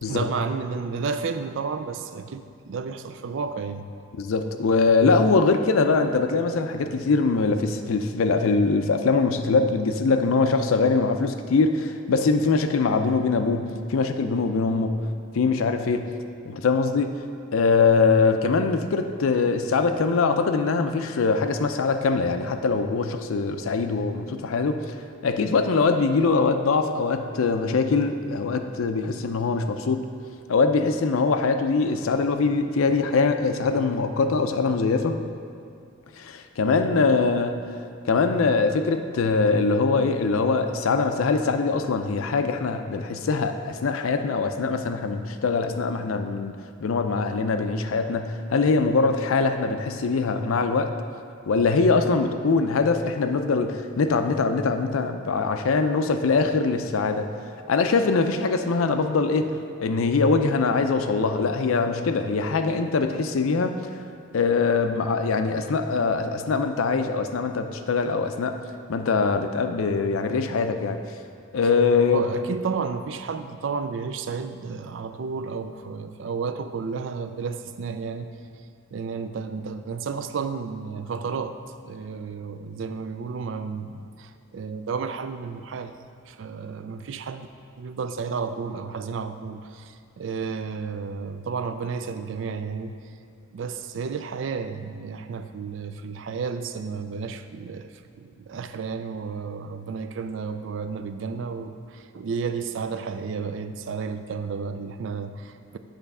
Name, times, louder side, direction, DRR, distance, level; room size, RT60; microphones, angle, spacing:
voice 1, 0.0-3.9 72.1-78.3 78.9-81.6 81.8-87.5 87.8-93.0 93.5-105.8, right 5 dB, 65° right, 9 dB, 0.4 m, -32 dB
voice 2, 4.2-14.9 15.3-16.1 16.5-17.2 17.5-24.8 25.2-30.1 30.5-35.2 36.2-37.6 38.1-46.5 46.8-50.9 51.5-57.3 57.7-59.5 59.8-63.8 64.3-68.6 68.9-71.0 71.5-72.2, left 4 dB, 85° left, 7 dB, 0.5 m, -22 dB
8.3 x 3.4 x 5.4 m, 2.5 s
head